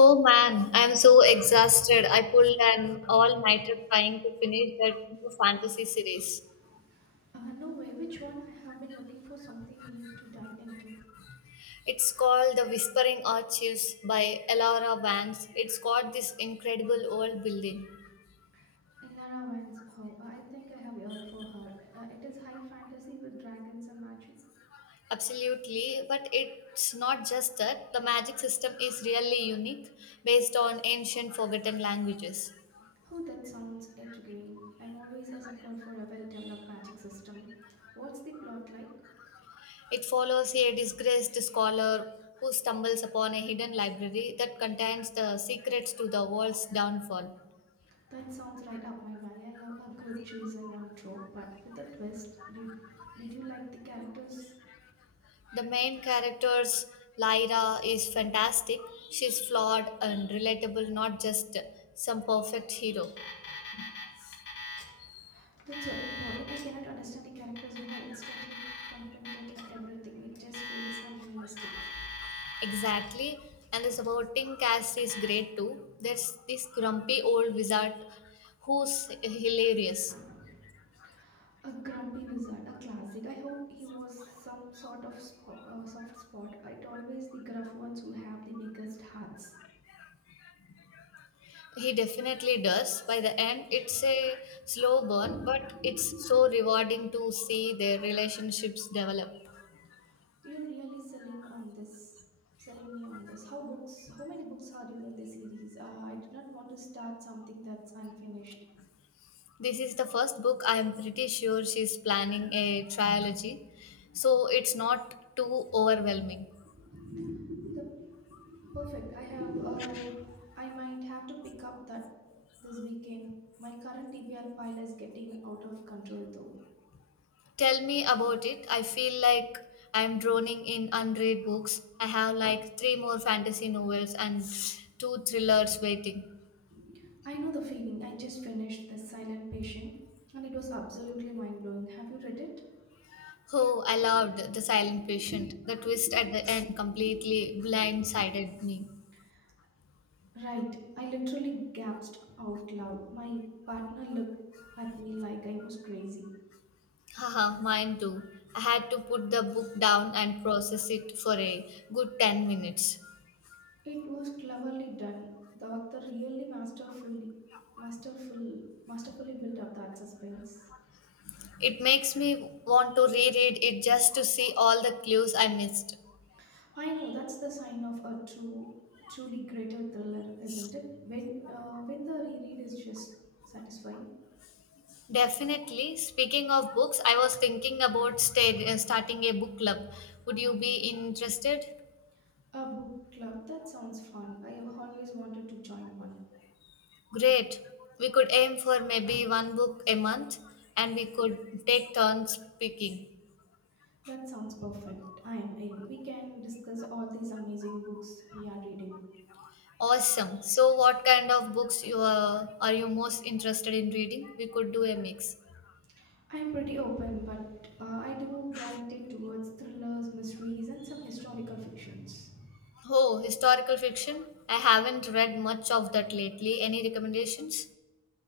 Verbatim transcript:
Oh man, I'm so exhausted. I pulled an all-nighter trying to finish that new fantasy series. Uh, no way. Which one? I have been looking for something new to dive into. It's called The Whispering Archives by Elora Vance. It's got this incredible world building. Lara Vance. Oh, I think I have heard for her. Uh, it is high fantasy with dragons and magic. Absolutely, but it's not just that. The magic system is really unique, based on ancient forgotten languages. Oh, that sounds intriguing. I'm always a sucker for a well-developed magic system. What's the plot like? It follows a disgraced scholar who stumbles upon a hidden library that contains the secrets to the world's downfall. That sounds right up my alley. I love a good chosen one trope, but with a twist. Did Did you like the characters? The main character's Lyra is fantastic. She's flawed and relatable, not just some perfect hero. That's so important. I cannot understand the characters when I instantly contemplating everything. It just feels unrealistic. Exactly. And the supporting cast is great too. There's this grumpy old wizard who's hilarious. A grumpy wizard, a classic. I hope he was some sort of spo- uh, soft spot. It always the gruff ones who have the biggest hearts. He definitely does. By the end, it's a slow burn, but it's so rewarding to see their relationships develop. You're really selling on this, selling me on this. How books? How many books are you in this series? Uh, I do not want to start something that's unfinished. This is the first book. I'm pretty sure she's planning a trilogy, so it's not too overwhelming. The perfect. I have. Uh, I might have to pick up that this weekend. My current T B R pile is getting out of control, though. Tell me about it. I feel like I'm drowning in unread books. I have like three more fantasy novels and two thrillers waiting. I know the feeling. I just finished The Silent Patient and it was absolutely mind blowing. Have you read it? Oh, I loved The Silent Patient. The twist at the end completely blindsided me. Right. I literally gasped out loud. My partner looked at me like I was crazy. Haha, mine too. I had to put the book down and process it for a good ten minutes. It was cleverly done. The author really masterfully masterful masterfully built up that suspense. It makes me want to reread it just to see all the clues I missed. I know that's the sign of a true truly greater thriller, isn't it? When uh, when the reread is just satisfying. Definitely. Speaking of books, I was thinking about sta- uh, starting a book club. Would you be interested? A book club, that sounds fun. I have always wanted to join one. Great. We could aim for maybe one book a month and we could take turns picking. That sounds perfect. I am in. We can discuss all these amazing books we are reading. Awesome. So, what kind of books you are, are you most interested in reading? We could do a mix. I am pretty open, but uh, I do gravitate towards thrillers, mysteries, and some historical fictions. Oh, historical fiction? I haven't read much of that lately. Any recommendations?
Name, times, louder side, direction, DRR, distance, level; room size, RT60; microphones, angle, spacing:
voice 1, 0.0-6.4 9.8-10.8 11.2-17.9 24.7-24.8 25.1-32.5 39.6-42.1 42.4-47.3 53.1-53.2 55.5-56.8 57.2-61.7 62.0-63.1 63.7-63.9 65.1-65.2 71.4-71.5 72.6-73.4 73.7-77.9 78.6-80.1 90.0-90.1 90.9-91.0 91.7-99.3 109.6-115.0 115.4-116.5 127.6-129.5 129.9-136.3 143.1-148.9 157.1-158.2 158.5-163.1 171.3-175.7 179.0-179.1 185.1-191.7 196.0-196.1 197.1-197.6 198.0-200.3 200.8-201.4 201.7-203.0 209.4-209.5 209.8-215.1 218.6-218.7 222.8-227.6, left 7 dB, 75° left, 14 dB, 0.4 m, -28 dB
voice 2, 6.6-10.9 18.5-18.6 19.0-24.2 33.0-37.5 37.9-38.9 48.1-54.5 65.3-68.6 68.9-71.9 80.1-80.6 81.0-86.0 86.3-89.5 95.2-96.3 100.4-101.9 102.7-108.6 116.8-122.0 122.6-123.3 123.6-126.5 136.7-139.9 140.3-142.5 144.0-144.6 145.3-145.4 146.1-146.2 147.0-147.4 147.8-147.9 148.2-148.3 150.3-150.7 151.0-152.0 152.4-154.3 154.8-156.3 163.8-165.3 165.5-167.3 167.8-168.6 168.9-170.4 176.4-178.7 179.1-183.1 183.5-184.1 192.5-196.2 204.1-205.0 205.2-209.0 216.0-222.5, right 1 dB, 50° right, -1 dB, 1.4 m, -41 dB
Alarm, 63.0-64.0 64.3-64.9 65.5-66.6 67.4-68.9 69.2-69.6 70.4-71.3 71.5-73.1 73.6-74.1 74.9-75.3, left 3 dB, 60° left, 1.5 m, -41 dB
11.5 x 6.6 x 3.9 m, 1.2 s
head